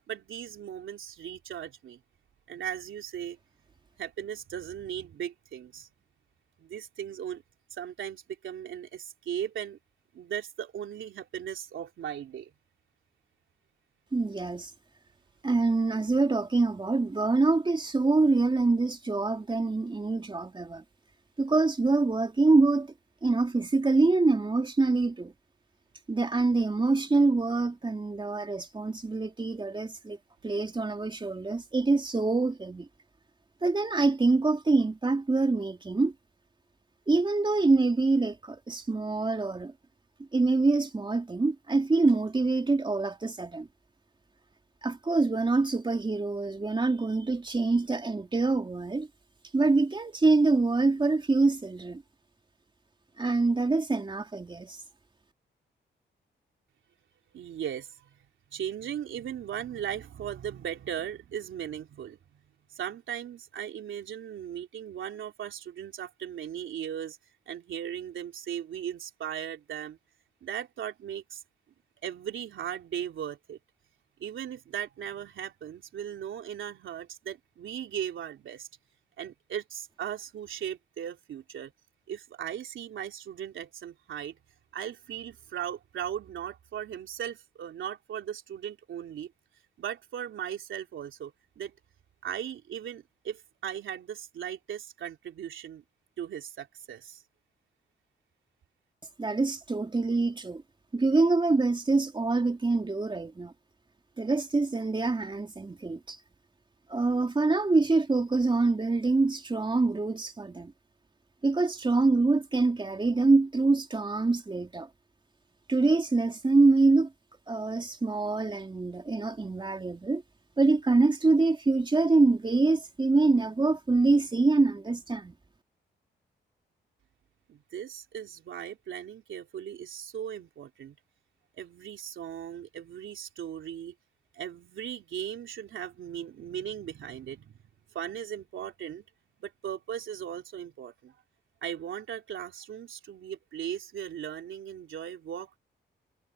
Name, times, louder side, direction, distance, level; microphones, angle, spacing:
voice 1, 0.1-2.0 2.5-3.4 4.0-5.9 6.6-7.4 7.7-9.8 10.1-12.5 57.3-58.2 58.5-62.4 62.7-67.2 67.5-70.0 70.4-71.4 72.0-73.6 74.2-78.7 79.2-81.7 82.1-84.4 84.7-89.3 89.8-91.7 92.2-95.8 96.2-97.2 127.5-131.0 131.5-133.9 134.3-137.5 137.9-139.0 139.4-141.2 141.6-145.6, right 9 dB, 90° right, 3.3 m, -37 dB
voice 2, 14.1-14.7 15.4-20.8 21.4-22.9 23.2-25.3 26.1-30.2 30.4-32.9 33.6-36.1 37.1-39.7 40.3-43.7 44.8-49.1 49.5-52.0 53.2-54.8 99.2-100.6 100.9-103.5 104.2-106.2 106.9-110.7 111.4-114.9 115.7-117.1 117.5-120.2 120.6-125.3, right 3 dB, 25° right, 3.3 m, -25 dB
cardioid pair, 105°, 19 cm